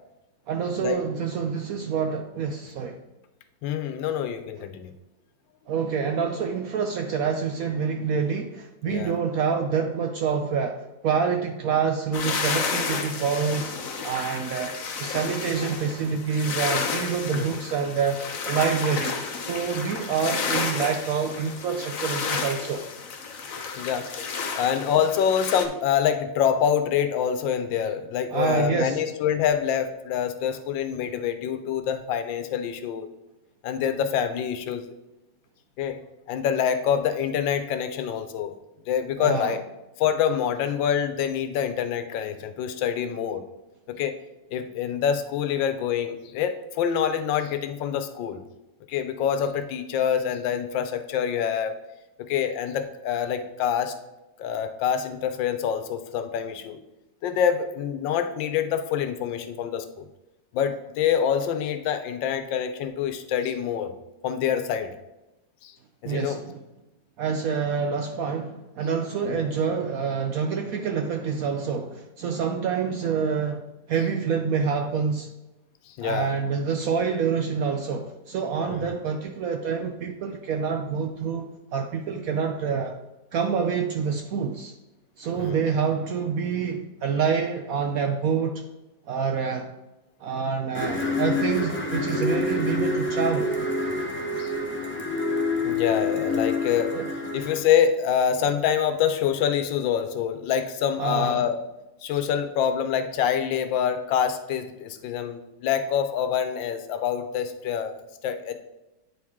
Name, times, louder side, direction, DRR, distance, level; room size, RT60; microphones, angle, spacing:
voice 1, 0.5-3.0 5.7-13.7 14.0-14.7 15.0-18.2 18.5-22.8 28.3-29.0 39.2-39.5 66.0-66.6 67.2-75.3 76.0-82.9 83.3-84.7 85.2-88.6 89.1-89.7 90.2-93.5 96.9-97.1 101.0-101.4, right 6 dB, 70° right, 5 dB, 0.8 m, -27 dB
voice 2, 3.6-4.9 8.8-9.1 17.3-17.5 23.7-24.1 24.6-33.1 33.6-34.9 35.8-36.0 36.3-38.5 38.9-39.6 40.0-43.5 43.9-44.2 44.5-48.4 48.9-51.8 52.2-53.9 54.4-56.8 57.2-60.0 60.5-63.9 64.2-64.9 65.6-65.7 66.0-66.4 69.2-69.4 75.9-76.3 78.7-78.8 85.4-85.6 94.4-94.5 95.6-97.0 97.3-101.6 102.0-108.5, left 8 dB, 90° left, 9 dB, 1.4 m, -26 dB
sound 1, 12.1-25.7, left 5 dB, 55° left, 1.1 m, -31 dB
sound 2, 90.7-97.6, left 3 dB, 15° left, 0.5 m, -27 dB
9.0 x 4.7 x 3.5 m, 0.97 s
omnidirectional pair, 2.0 m